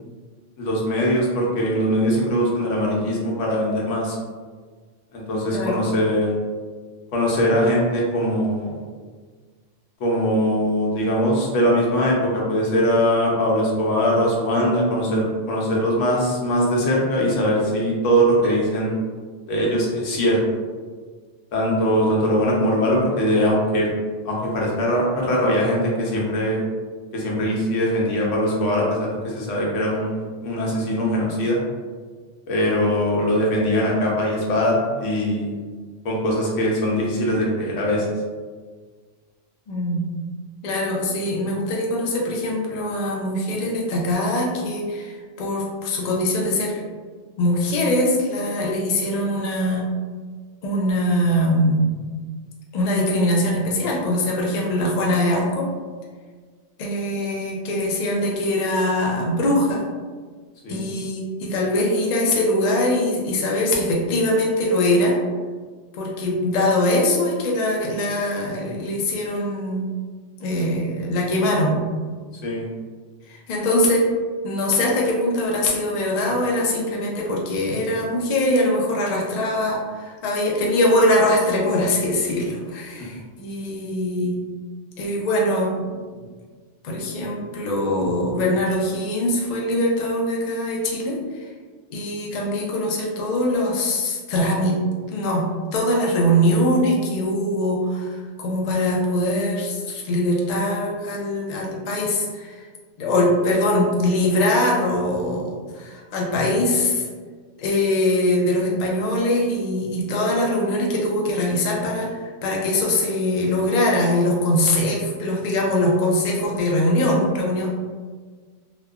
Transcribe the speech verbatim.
Los medios, porque los medios siempre buscan el amarillismo para vender más. Entonces, Correcto. conocer conocer a gente como como, digamos, de la misma época, puede ser a Pablo Escobar o a su banda, conocer conocerlos más más de cerca y saber si todo lo que dicen de ellos es cierto. Tanto tanto lo bueno como lo malo, porque aunque aunque parezca ra raro, había gente que siempre que siempre sí defendía a Pablo Escobar, a pesar de que se sabe que era un un asesino, un genocida, pero lo defendían a capa y espada, y con cosas que son difíciles de creer a veces. Claro, sí, me gustaría conocer, por ejemplo, a mujeres destacadas que por su condición de ser mujeres la, les hicieron una, una, una discriminación especial. Porque, o sea, por ejemplo, la Juana de Arco, eh, que decían de que era bruja Sí, y, y tal vez ir a ese lugar y, y saber si efectivamente lo era, porque dado eso es que la, la- le hicieron, eh, la quemaron. sí. Entonces, no sé hasta qué punto habrá sido verdad o era simplemente porque era mujer y a lo mejor arrastraba, había- tenía buen arrastre, por así decirlo. Y eh, bueno, por ejemplo, Bernardo Higgins fue el libertador de acá de Chile y también conocer todos los trámites, no, todas las reuniones que hubo como para poder libertar al, al país, o perdón, librar o- al país eh, de los españoles y, y todas las reuniones que tuvo que realizar para, para que eso se lograra y los consejos, los, digamos, los consejos de reunión, reunión.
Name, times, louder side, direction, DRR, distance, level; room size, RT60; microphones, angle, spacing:
voice 1, 0.6-4.2 5.1-6.3 7.1-8.7 10.0-19.0 19.5-20.4 21.5-23.9 24.2-26.6 27.1-31.6 32.5-35.5 36.0-38.1 60.6-60.8 72.4-72.7, equal, 80° left, -3 dB, 1.0 m, -21 dB
voice 2, 39.7-40.1 40.6-46.7 47.4-49.9 50.6-51.9 52.7-55.7 56.8-59.9 60.7-65.2 65.9-69.9 70.4-71.8 73.3-74.1 74.4-84.4 85.0-85.9 86.8-91.5 91.9-94.8 95.1-102.7 103.0-107.0 107.6-117.7, left 1 dB, 60° left, -2 dB, 0.4 m, -22 dB
2.9 x 2.1 x 2.3 m, 1.5 s
omnidirectional pair, 1.3 m